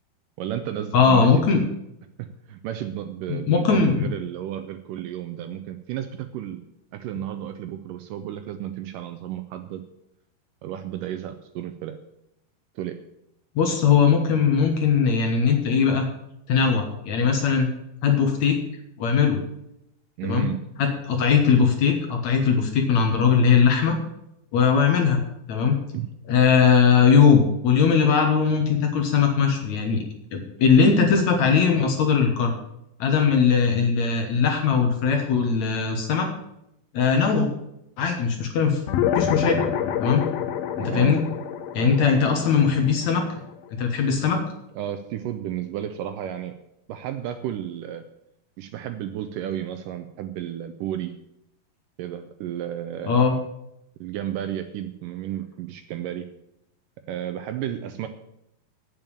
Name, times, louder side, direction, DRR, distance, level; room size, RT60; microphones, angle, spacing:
voice 1, 0.4-1.4 2.2-6.6 6.9-9.8 10.6-12.0 12.8-13.0 20.2-20.6 25.9-26.1 40.8-41.2 41.8-42.0 44.7-46.5 46.9-48.1 48.6-51.1 52.0-53.4 54.0-56.3 57.1-58.1, right 11 dB, 80° right, 9 dB, 2.0 m, -32 dB
voice 2, 0.9-1.6 3.3-4.1 13.6-16.1 16.5-17.7 18.0-18.6 19.0-19.4 20.2-20.5 20.8-24.0 24.5-25.2 25.5-25.8 26.3-30.0 30.3-32.5 33.0-36.3 36.9-37.5 38.0-38.8 39.2-39.7 40.0-40.2 40.8-41.2 41.7-43.2 43.7-44.4 53.1-53.3, left 6 dB, 60° left, 3 dB, 2.1 m, -20 dB
sound 1, 38.9-43.7, left 9 dB, 85° left, 2.7 m, -27 dB
9.0 x 7.2 x 8.6 m, 0.82 s
omnidirectional pair, 4.3 m